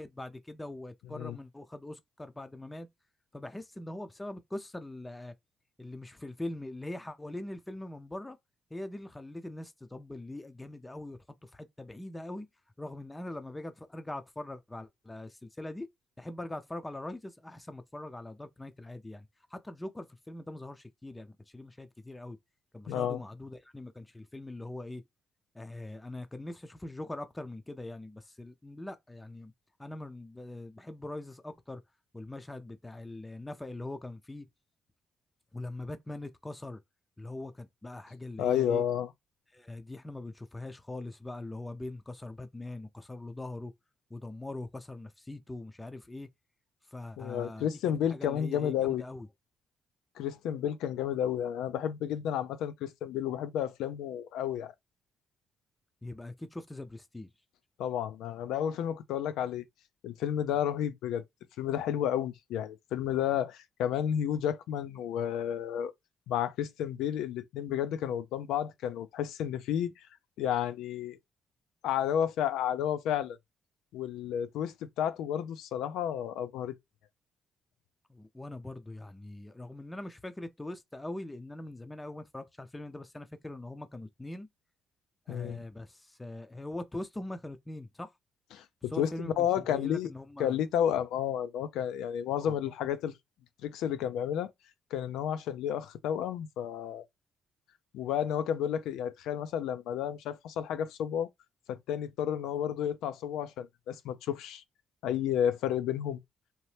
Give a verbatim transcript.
بعد كده واتكرم مم. ان هو خد اوسكار بعد ما مات. فبحس ان هو بسبب القصه ال- اللي مش في الفيلم، اللي هي حوالين الفيلم من بره، هي دي اللي خلت الناس تطبل ليه جامد قوي وتحطه في حته بعيده قوي. رغم ان انا لما باجي أتف- ارجع اتفرج على السلسله دي، احب ارجع اتفرج على رايتس احسن ما اتفرج على دارك نايت العادي يعني. حتى الجوكر في الفيلم ده ما ظهرش كتير يعني، ما كانش ليه مشاهد كتير قوي، كان مشاهده اه معدوده يعني. ما كانش الفيلم اللي هو ايه، آه انا كان نفسي اشوف الجوكر اكتر من كده يعني، بس ال- لا يعني. انا من ب- بحب رايزز اكتر، والمشهد بتاع النفق اللي هو كان فيه، ولما باتمان اتكسر، اللي هو كانت بقى حاجه اللي هي ايه، ايوه آه، دي احنا ما بنشوفهاش خالص بقى، اللي هو بين كسر باتمان وكسر له ظهره ودمره وكسر نفسيته ومش عارف ايه. فدي كريستيان كانت بيل حاجه اللي كمان هي جامد ايه جامده قوي. قوي. كريستيان بيل كان جامد قوي يعني، انا بحب جدا عامه كريستيان بيل وبحب افلامه قوي يعني. يبقى اكيد شفت ذا برستيج. طبعا ده اول فيلم كنت اقول لك عليه. الفيلم ده رهيب بجد، الفيلم ده حلو قوي يعني. الفيلم ده كمان هيو جاكمان ومع كريستيان بيل الاتنين بجد كانوا قدام بعض، كانوا تحس ان في يعني عداوة فع... عداوة فعلا. والتويست بتاعته برضه الصراحة أبهرتني. وانا برضو يعني، رغم ان انا مش فاكر التويست قوي لان انا من زمان قوي ما اتفرجتش على الفيلم ده، بس انا فاكر ان هما كانوا اتنين. مم. آه بس آه هو التويست هما كانوا اتنين صح؟ بس هو التويست الفيلم ان ما كانش هو كان مبين لك ليه ان كان هما. ليه توأم، اه ان هو كان يعني معظم الحاجات التريكس اللي كان بيعملها كان ان هو عشان ليه اخ توأم. ف وبقى ان هو كان بيقول لك يعني تخيل مثلا لما ده مش عارف حصل حاجه في صبعه، فالتاني اضطر ان هو برضه يقطع صبعه عشان الناس ما تشوفش اي فرق بينهم.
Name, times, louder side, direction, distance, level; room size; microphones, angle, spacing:
voice 1, 0.0-2.9 3.3-5.3 5.8-8.4 8.7-12.5 12.8-15.9 16.2-22.4 22.7-25.0 25.5-29.5 29.8-31.8 32.1-34.5 35.5-36.8 37.2-38.8 39.5-43.7 44.1-46.3 46.9-49.3 56.0-57.3 78.1-84.5 85.3-88.1 88.9-90.6 92.3-92.5, left 1 dB, 15° left, 0.4 m, -42 dB
voice 2, 22.9-23.2 38.4-39.1 47.2-49.0 50.2-54.7 57.8-59.6 60.0-61.2 61.6-65.9 66.3-69.9 70.4-71.2 71.8-73.4 73.9-76.8 85.3-85.6 88.5-90.1 90.4-93.2 93.6-94.5 94.9-97.0 97.9-101.3 101.7-104.6 105.0-106.2, left 9 dB, 90° left, 0.3 m, -31 dB
2.8 x 2.1 x 3.2 m
cardioid pair, 90°, 0 cm